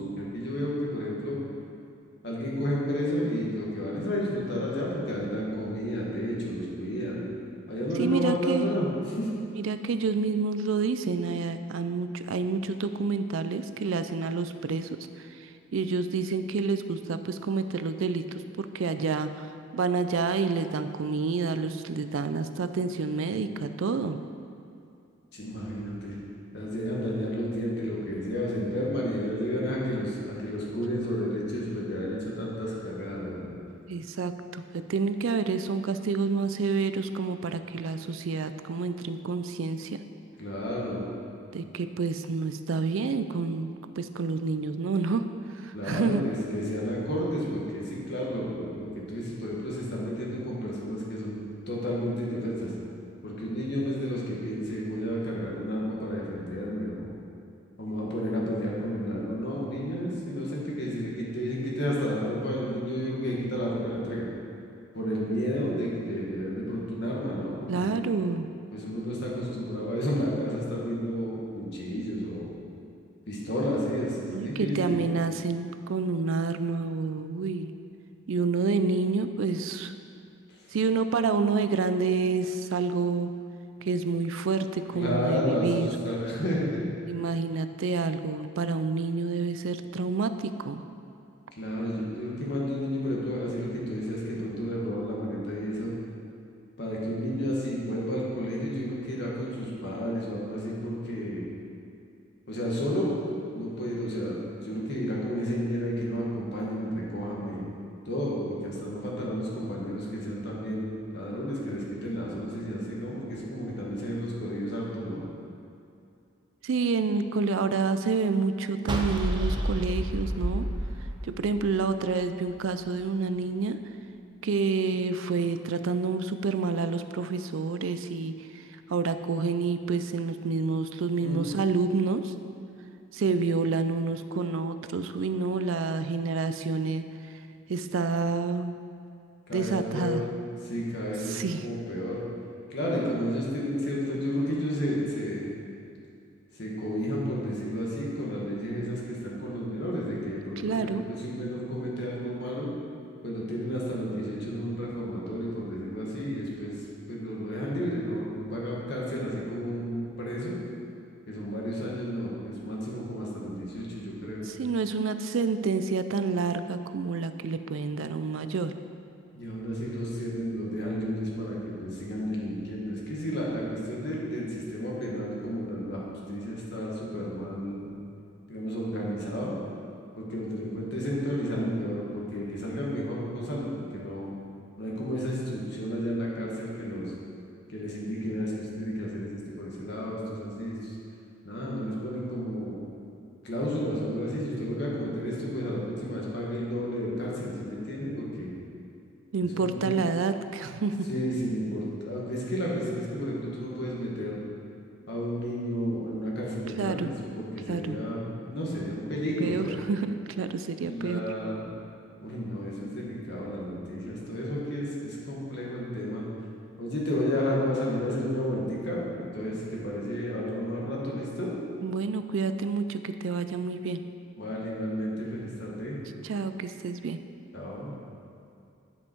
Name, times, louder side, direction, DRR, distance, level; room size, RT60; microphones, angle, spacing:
voice 1, 0.0-1.4 2.2-7.2 7.7-9.4 25.3-26.2 26.5-33.6 40.4-41.0 45.7-52.7 53.2-57.1 57.8-64.2 64.9-68.0 68.7-72.5 73.3-75.0 84.9-86.8 91.6-95.9 96.8-101.5 102.5-103.1 103.5-104.4 104.6-107.6 108.1-115.2 131.2-131.4 139.5-140.3 140.6-142.2 142.7-145.5 146.6-152.7 153.2-156.8 157.1-160.6 161.3-164.4 169.3-177.9 178.5-179.5 180.2-184.3 184.8-187.1 187.7-191.0 191.4-192.8 193.4-198.5 199.4-199.9 201.1-204.4 205.1-209.8 210.9-211.7 212.2-216.2 216.8-221.5 224.4-226.0 227.5-227.9, equal, 60° left, -4 dB, 1.7 m, -32 dB
voice 2, 8.0-8.7 9.6-15.0 15.4-24.2 33.9-40.0 41.5-45.2 45.6-46.2 67.7-68.5 74.3-77.7 78.3-79.9 80.7-83.3 83.8-85.9 87.1-90.8 116.6-120.7 121.2-123.8 124.4-128.6 128.9-132.3 133.1-137.0 137.7-138.7 139.5-140.2 141.3-141.6 150.6-151.0 164.5-168.7 199.3-201.1 206.8-207.1 207.7-208.0 209.4-211.2 221.8-224.0 226.2-227.2, right 4 dB, 85° right, 10 dB, 0.4 m, -28 dB
sound 1, 118.9-122.1, equal, 25° right, 0.6 m, -30 dB
9.5 x 5.4 x 4.6 m, 2.5 s
head